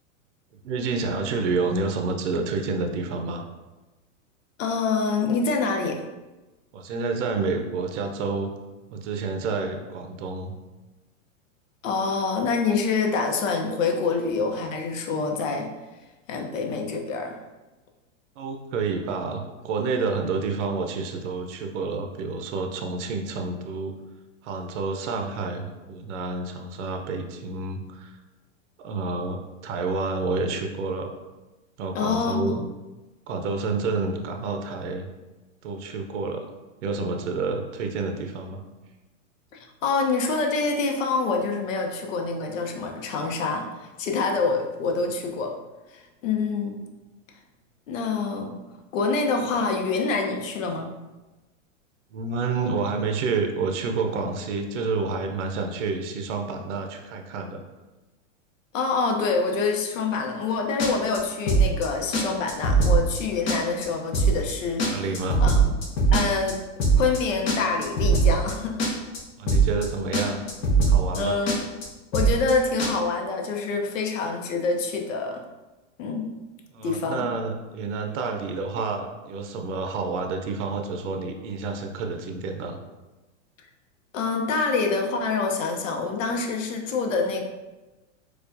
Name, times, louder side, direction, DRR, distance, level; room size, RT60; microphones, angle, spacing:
voice 1, 0.6-3.4 6.7-8.5 8.9-10.5 18.4-23.9 24.4-28.1 28.8-31.1 31.8-32.6 33.3-35.1 35.6-36.4 36.8-38.6 52.1-57.6 64.8-65.4 69.4-70.4 70.8-71.4 76.7-82.8, right 4 dB, 65° right, 4 dB, 0.6 m, -29 dB
voice 2, 4.6-6.0 11.8-15.7 16.3-17.4 31.9-32.6 39.5-45.5 45.9-46.8 47.9-48.6 48.9-51.0 58.7-65.0 65.4-65.7 66.1-66.6 67.0-68.8 71.1-71.6 72.1-75.4 76.0-76.4 76.8-77.3 84.1-87.4, left 4 dB, 75° left, 3 dB, 0.7 m, -26 dB
sound 1, 60.8-61.2 61.5-61.9 62.1-62.2 62.5-63.2 63.5-63.9 64.1-64.5 64.8-66.5 66.8-67.2 67.5-68.5 68.8-69.2 69.5-69.9 70.1-70.2 70.5-71.2 71.5-71.9 72.1-72.5 72.8-72.9, right 3 dB, 30° left, 0.7 m, -20 dB
4.3 x 2.4 x 2.6 m, 1.1 s
hypercardioid pair, 130°, 39 cm